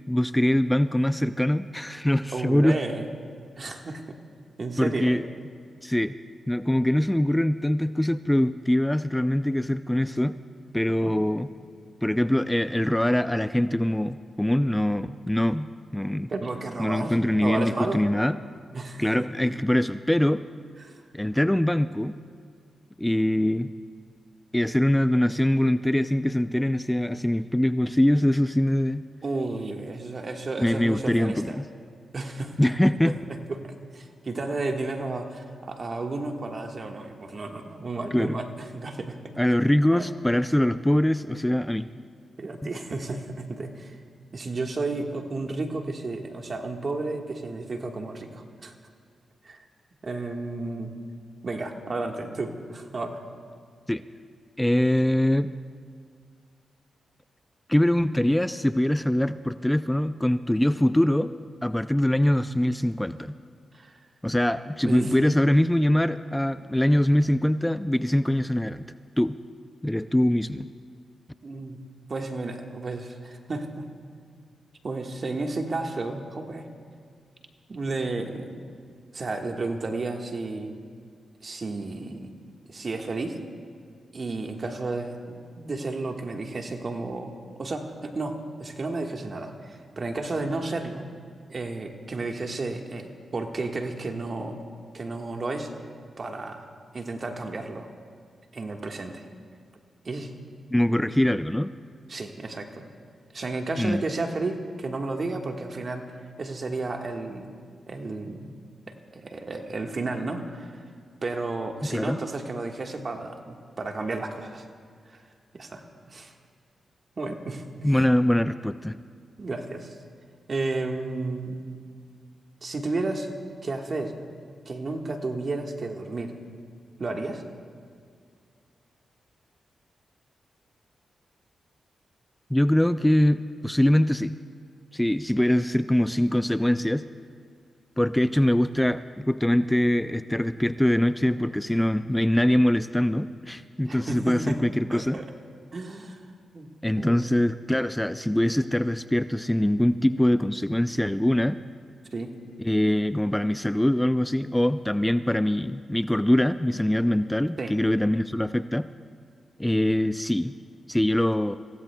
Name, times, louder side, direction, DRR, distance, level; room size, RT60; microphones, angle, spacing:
voice 1, 0.1-2.8 4.8-5.2 5.8-6.1 6.5-10.4 10.7-11.5 12.0-15.7 15.9-16.3 16.8-18.4 19.0-20.4 21.1-22.1 23.0-23.7 24.5-29.0 30.6-31.7 32.6-33.2 38.1-38.4 39.4-41.9 53.9-54.0 54.6-55.5 57.7-61.3 61.6-63.3 64.2-68.9 69.2-69.3 69.8-70.7 100.7-101.7 103.8-104.0 111.9-112.2 117.8-119.0 132.5-134.3 134.9-137.0 138.0-145.2 146.8-151.6 152.6-158.9 159.6-160.5 160.9-161.6, left 1 dB, 10° left, 12 dB, 0.4 m, -23 dB
voice 2, 2.3-3.1 3.6-4.0 4.6-5.2 11.0-11.2 16.3-18.0 18.7-19.3 20.8-21.0 29.2-31.6 32.1-32.7 33.0-33.1 33.5-39.2 39.9-40.1 42.4-44.0 44.3-48.7 49.4-49.6 50.0-50.9 51.4-53.2 63.7-64.0 64.8-65.1 71.4-71.8 72.1-73.9 74.8-76.7 77.7-78.6 79.1-80.8 81.4-82.3 82.7-83.4 84.1-87.3 87.6-91.0 91.5-94.6 94.9-95.7 96.2-96.7 96.9-97.9 98.5-99.2 100.0-100.3 102.1-102.9 103.3-107.5 107.9-108.5 108.9-110.8 111.2-114.6 115.0-115.3 115.5-116.3 117.2-117.9 119.4-120.0 120.5-121.6 122.6-123.3 123.6-124.2 124.6-126.4 127.0-127.4 143.9-144.6 144.9-145.3 145.7-146.7 147.0-147.2 152.1-152.3 157.6-157.7, right 3 dB, 50° right, 3 dB, 1.5 m, -32 dB
25.5 x 16.5 x 2.3 m, 2.2 s
cardioid pair, 50°, 0 cm